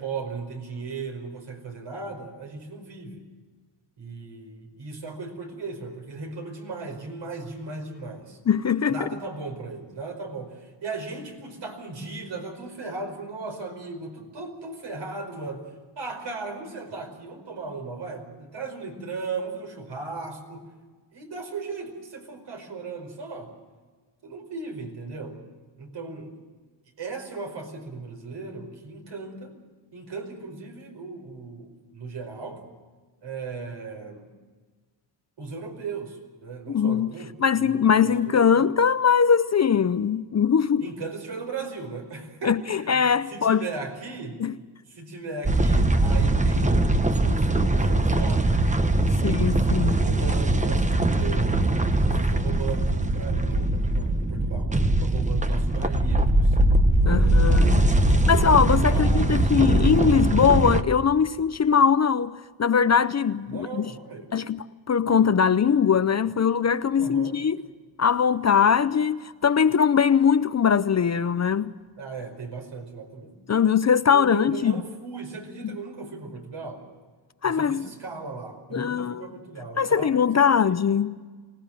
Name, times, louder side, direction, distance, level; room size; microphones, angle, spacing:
voice 1, 0.0-3.3 4.0-8.4 8.9-20.7 21.1-23.6 24.2-25.4 25.8-26.4 27.0-29.6 29.9-32.6 33.2-34.3 35.4-38.7 40.8-44.4 44.9-51.7 52.0-56.6 57.1-59.4 63.5-64.3 67.0-67.4 72.0-73.7 74.1-76.8 77.5-80.8, right 4 dB, 65° right, 5.2 m, -37 dB
voice 2, 8.5-9.0 36.7-37.1 37.4-40.9 42.4-43.7 44.4-44.5 49.2-50.0 57.0-57.9 58.3-63.9 64.3-67.6 68.0-71.7 73.5-74.7 75.6-75.8 77.4-77.9 78.7-79.3 79.8-81.2, left 7 dB, 35° left, 0.6 m, -21 dB
sound 1, 45.5-60.8, right 1 dB, 15° right, 1.1 m, -21 dB
24.5 x 18.5 x 7.5 m
cardioid pair, 110°, 46 cm